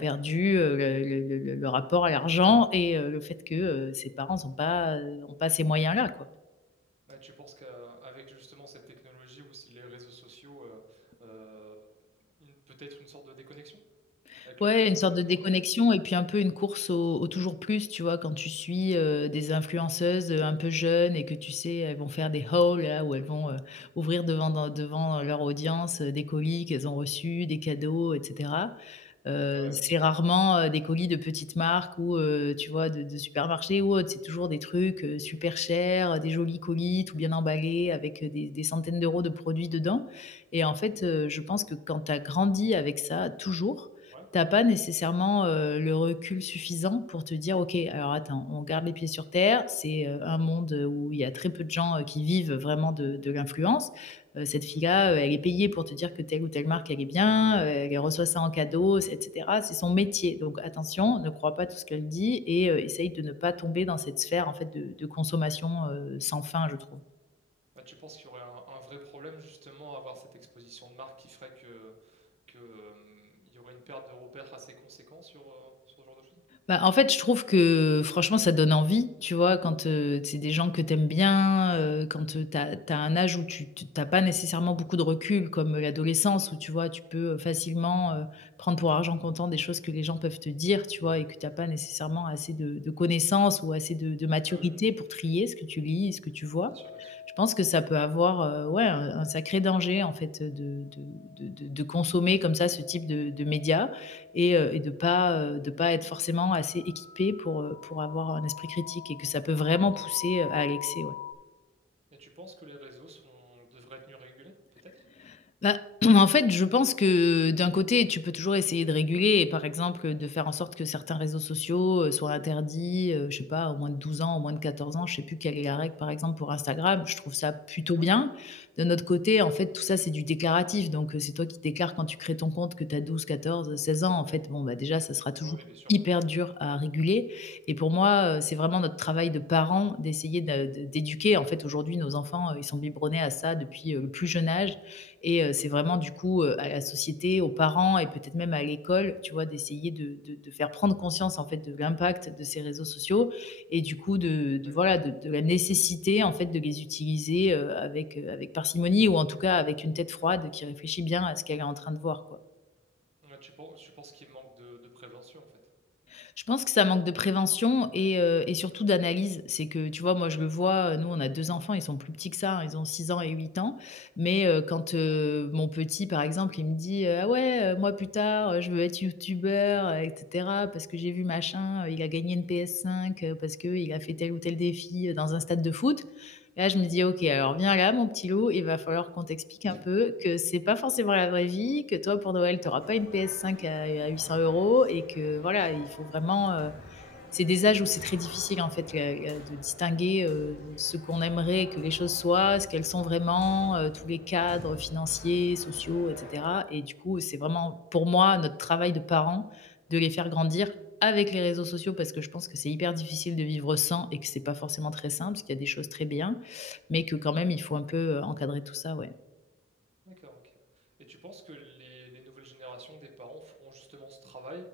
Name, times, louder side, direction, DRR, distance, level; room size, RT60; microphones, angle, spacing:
voice 1, 0.0-6.1 14.3-43.9 44.3-67.0 76.7-96.7 97.4-111.1 115.6-135.6 135.9-162.2 166.1-196.7 197.3-210.7 211.0-219.1, left 4 dB, 35° left, 16 dB, 0.4 m, -27 dB
voice 2, 7.1-12.0 12.4-13.8 14.4-15.6 29.5-30.1 44.1-44.3 54.7-54.9 67.7-76.4 94.5-94.8 96.7-97.1 112.1-114.6 114.8-115.1 128.0-128.1 135.4-136.0 154.6-155.0 163.2-165.5 175.1-175.2 189.6-189.8 203.6-203.7 220.1-224.6, right 1 dB, 35° right, 4 dB, 1.2 m, -48 dB
sound 1, 96.6-97.9 98.4-100.1 100.5-101.6 102.7-104.4 105.0-105.1 106.0-106.2 106.5-111.3, left 10 dB, 75° left, 2.6 m, -44 dB
sound 2, 192.8-206.5, left 1 dB, 55° left, 2.5 m, -47 dB
15.5 x 6.6 x 3.1 m, 1.2 s
head